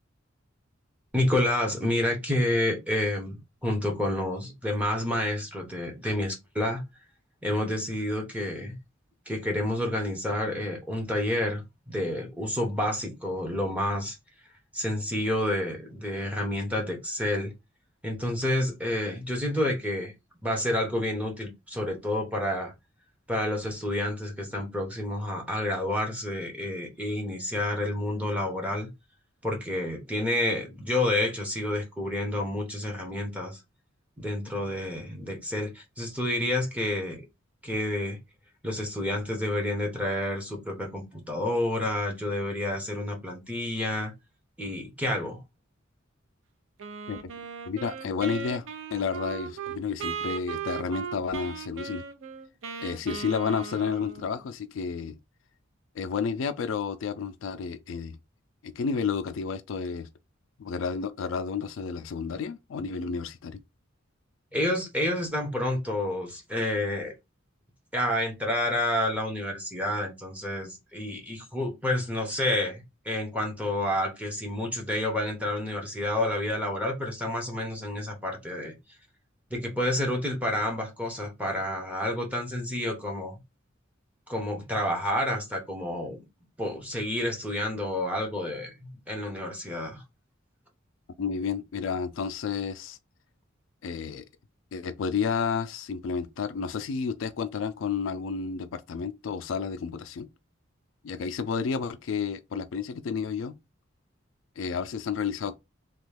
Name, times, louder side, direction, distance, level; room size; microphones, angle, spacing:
voice 1, 1.1-6.8 7.4-8.8 9.3-14.2 14.7-17.5 18.0-20.1 20.4-22.7 23.3-28.9 29.4-33.6 34.2-37.2 37.6-38.2 38.6-44.1 44.6-45.4 64.5-67.1 67.9-78.8 79.5-83.4 84.3-86.2 86.6-90.0, left 1 dB, 5° right, 0.9 m, -29 dB
Wind instrument woodwind instrument, 46.8-54.5, right 7 dB, 85° right, 0.5 m, -37 dB
voice 2, 47.7-52.0 52.8-55.2 56.0-58.2 58.6-60.1 60.6-63.6 91.2-93.0 93.8-94.3 94.7-100.3 101.0-103.6 104.6-105.6, left 6 dB, 75° left, 0.4 m, -31 dB
3.0 x 2.3 x 3.4 m
head